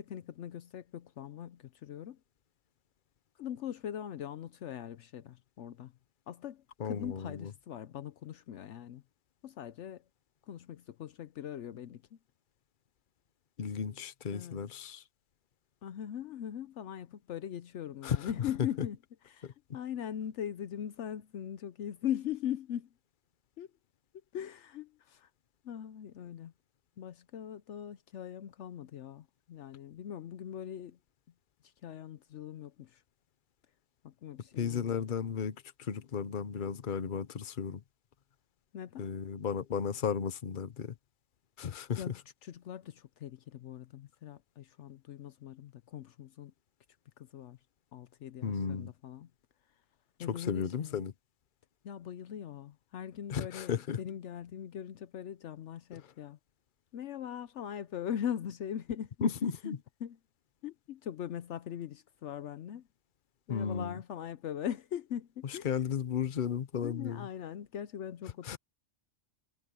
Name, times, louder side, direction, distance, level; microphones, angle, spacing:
voice 1, 0.0-2.2 3.4-5.9 6.3-9.0 9.4-10.0 10.5-12.2 14.3-14.7 15.8-19.0 19.2-22.9 23.6-23.7 24.3-25.3 25.6-26.5 27.0-31.0 31.8-33.0 34.0-35.0 38.7-39.1 42.0-46.5 47.2-47.6 47.9-49.3 50.2-51.0 51.8-56.4 56.9-59.3 59.6-59.7 60.0-60.2 60.6-62.8 63.5-65.8 66.8-68.6, left 10 dB, 75° left, 1.0 m, -41 dB
voice 2, 6.8-7.5 13.6-15.0 18.0-18.3 19.4-19.5 34.6-35.6 35.9-37.8 39.0-40.9 41.6-42.1 48.4-48.9 50.3-51.1 53.3-54.0 59.2-59.8 63.5-64.0 65.6-67.3 68.4-68.6, left 7 dB, 45° left, 1.0 m, -34 dB
omnidirectional pair, 1.3 m